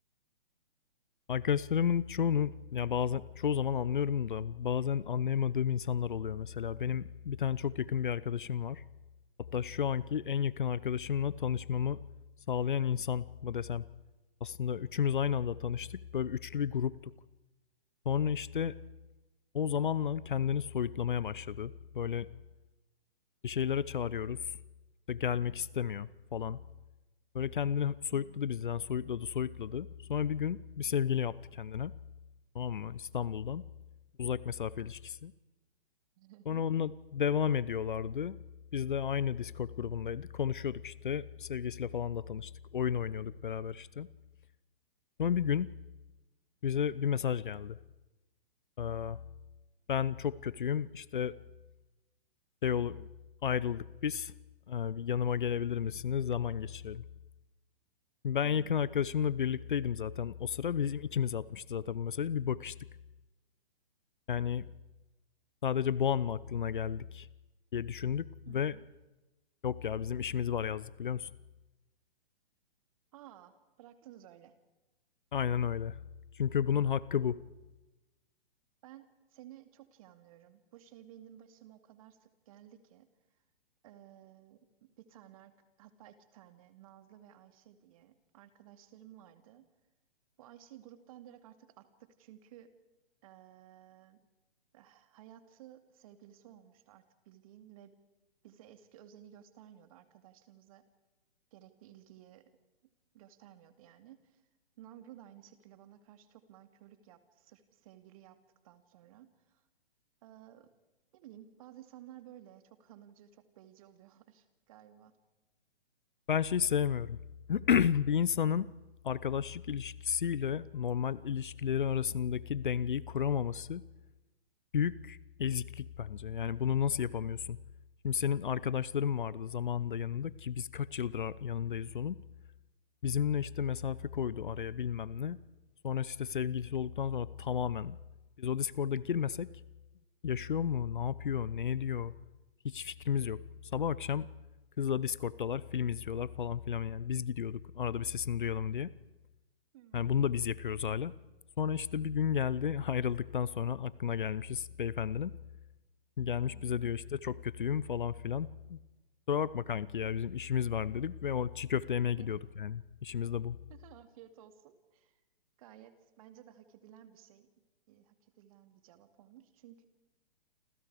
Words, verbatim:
Arkadaşlarımın çoğunu ya bazen çoğu zaman anlıyorum da bazen anlayamadığım insanlar oluyor mesela. Benim bir tane çok yakın bir arkadaşım var. Hatta şu anki en yakın arkadaşımla tanışmamı sağlayan insan mı desem. Aslında üçümüz aynı anda tanıştık. Böyle üçlü bir gruptuk. Sonra işte o zamanla kendini soyutlamaya başladı. Böyle bir şeylere çağırıyoruz. İşte gelmek istemiyor falan. Böyle kendini soyutladı bizden, soyutladı, soyutladı. Sonra bir gün bir sevgili yaptı kendine. Tamam mı? İstanbul'dan. Uzak mesafe ilişkisi. Sonra onunla devam ediyorlardı. Biz de aynı Discord grubundaydık. Konuşuyorduk işte. Sevgilisiyle falan da tanıştık. Oyun oynuyorduk beraber işte. Sonra bir gün bize bir mesaj geldi. Ee, ben çok kötüyüm. İşte şey ol ayrıldık biz. Ee, bir yanıma gelebilir misiniz? Zaman geçirelim. Ben en yakın arkadaşımla birlikteydim zaten o sıra. Bizim ikimiz atmıştı zaten bu mesajı. Bir bakıştık. Yani sadece bu an mı aklına geldik diye düşündük ve yok ya bizim işimiz var yazdık biliyor musun? Aa, bıraktınız öyle. Aynen öyle. Çünkü bunun hakkı bu. Ben seni çok iyi anlıyorum. Bu şey benim başıma o kadar sık geldi ki. Eee, bir tane ark- hatta iki tane Nazlı ve Ayşe diye arkadaşlarım vardı. Bu Ayşe'yi gruptan direkt artık attık çünkü eee, hayatı sevgilisi olmuştu artık bildiğin ve bize eski özeni göstermiyordu. Arkadaşlarımıza gerekli ilgiyi göstermiyordu yani. Nazlı da aynı şekilde bana karşı çok nankörlük yaptı sırf bir sevgili yaptıktan sonra. Ee, ne bileyim bazı insanlar böyle çok hanımcı, çok beyci oluyorlar galiba. Ben şeyi sevmiyorum. Bir insanın arkadaşlık ilişkisiyle normal ilişkileri arasındaki dengeyi kuramaması büyük eziklik bence. Yani bunu nasıl yapamıyorsun? Şimdi senin arkadaşların vardı zamanında yanında ki biz kaç yıldır yanındayız onun. Bizimle işte mesafe koydu araya bilmem ne. Sonra işte sevgilisi olduktan sonra tamamen biz o Discord'a girmesek yaşıyor mu, ne yapıyor, ne ediyor hiç fikrimiz yok. Sabah akşam kızla Discord'dalar, film izliyorlar falan filan yani. Biz gidiyorduk arada bir sesini duyalım diye. Yani bunu da biz yapıyoruz hala. Sonra işte bir gün geldi ayrıldıktan sonra aklına gelmişiz beyefendinin. Gelmiş bize diyor işte çok kötüyüm falan filan. Kusura bakma kanki ya bizim işimiz var dedik ve o çiğ köfte yemeye gidiyorduk yani. İşimiz de bu. Afiyet olsun. Gayet bence de hak edilen bir şey, e, hak edilen bir cevap olmuş. Çünkü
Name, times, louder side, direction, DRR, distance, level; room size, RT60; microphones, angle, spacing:
voice 1, 1.3-8.8 9.4-12.0 12.5-13.8 14.4-17.1 18.0-18.7 19.5-22.3 23.4-24.5 25.1-26.6 27.3-31.9 32.5-33.6 34.2-35.3 36.5-38.4 38.7-44.1 45.2-45.7 46.6-47.8 48.8-49.2 49.9-51.4 52.6-53.1 53.4-54.3 54.7-57.0 58.2-62.7 64.3-64.7 65.6-67.3 67.7-68.7 69.6-71.3 75.3-76.0 76.3-77.4 116.3-117.2 117.5-118.7 119.0-123.8 124.7-127.6 128.0-132.2 133.0-135.4 135.8-138.0 138.4-139.5 140.2-142.1 142.6-143.4 143.7-144.3 144.8-148.9 149.9-151.1 151.6-155.3 156.2-158.8 159.3-163.6, left 8 dB, 55° left, 20 dB, 0.9 m, -32 dB
voice 2, 28.1-28.4 36.2-36.7 58.4-58.7 68.5-68.9 73.1-74.5 78.8-83.1 83.8-89.7 90.4-92.7 93.2-94.2 94.7-97.9 98.4-100.8 101.5-102.5 103.1-104.4 104.8-108.4 108.6-109.6 110.2-110.7 111.1-115.1 149.7-150.1 156.5-156.9 162.2-162.4 163.7-165.2 165.6-167.5 167.9-169.9, right 11 dB, 35° right, 10 dB, 2.5 m, -56 dB
29.5 x 26.5 x 5.0 m, 1.1 s
figure-of-eight pair, 125°, 30 cm